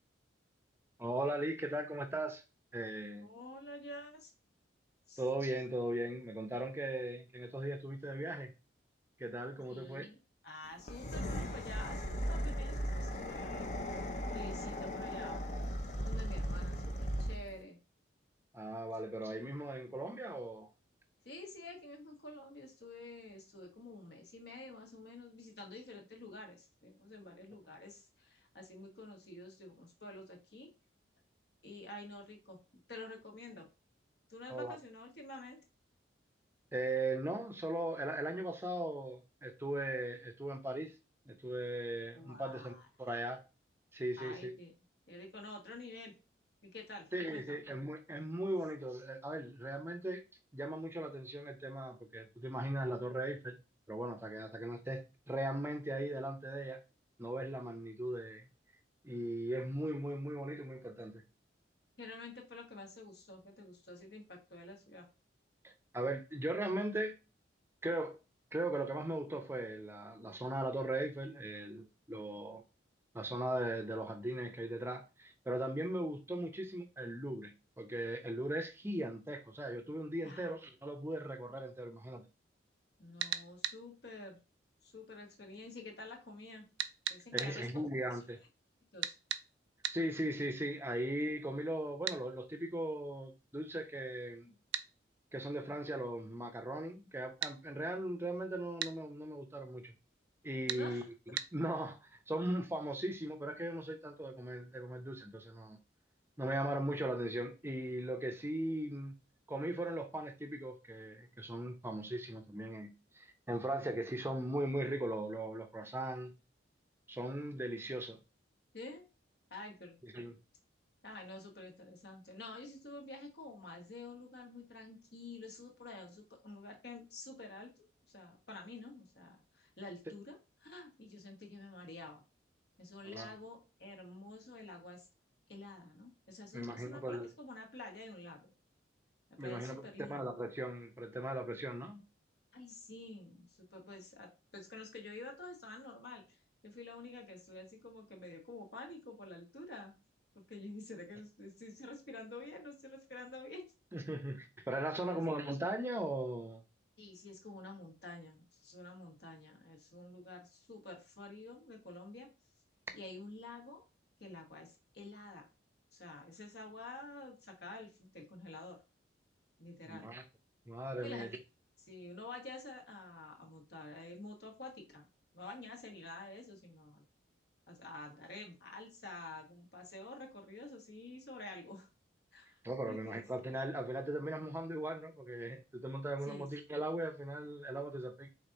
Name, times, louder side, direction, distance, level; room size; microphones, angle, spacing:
voice 1, 1.0-2.4 2.7-3.3 5.2-8.5 9.2-10.1 18.5-20.7 34.5-34.8 36.7-40.9 41.3-43.4 43.9-44.5 47.1-50.2 50.5-53.6 53.9-56.8 57.2-58.5 59.0-61.2 65.6-67.2 67.8-68.2 68.5-72.6 73.1-82.3 87.3-88.4 89.9-94.5 95.3-99.9 100.4-101.0 101.5-105.8 106.4-109.2 109.5-116.3 117.1-118.2 120.0-120.4 133.1-133.3 136.5-137.3 139.4-142.0 153.9-156.6 169.9-170.2 170.7-171.3 182.6-188.3, right 1 dB, 15° right, 0.7 m, -39 dB
voice 2, 3.2-4.3 5.1-5.2 9.7-10.2 10.4-13.7 14.3-15.6 16.0-17.8 21.2-30.7 31.6-32.6 32.9-33.7 34.3-35.6 42.1-42.8 44.2-44.7 45.1-46.1 46.6-47.6 62.0-65.1 80.2-80.6 83.0-84.4 84.8-86.7 87.1-87.7 88.9-89.1 100.7-101.1 118.7-119.1 119.5-120.0 121.0-132.2 132.8-135.1 135.5-138.5 139.3-140.2 142.5-146.4 146.6-150.0 150.5-153.7 154.9-155.2 157.0-162.3 162.9-163.8 164.2-165.5 165.9-168.8 169.6-170.1 171.0-171.3 171.9-175.1 175.3-177.0 177.7-181.9 182.3-182.6 182.8-183.2 186.3-186.5, left 2 dB, 60° left, 1.5 m, -49 dB
sound 1, 10.8-17.6, equal, 40° left, 0.8 m, -37 dB
sound 2, 83.2-83.8 86.8-87.5 89.0-89.4 89.8-90.0 92.1-92.2 94.7-94.9 97.4-97.6 98.8-99.0 100.7-100.8 101.4-101.5, right 10 dB, 75° right, 0.5 m, -36 dB
5.3 x 3.8 x 2.6 m
head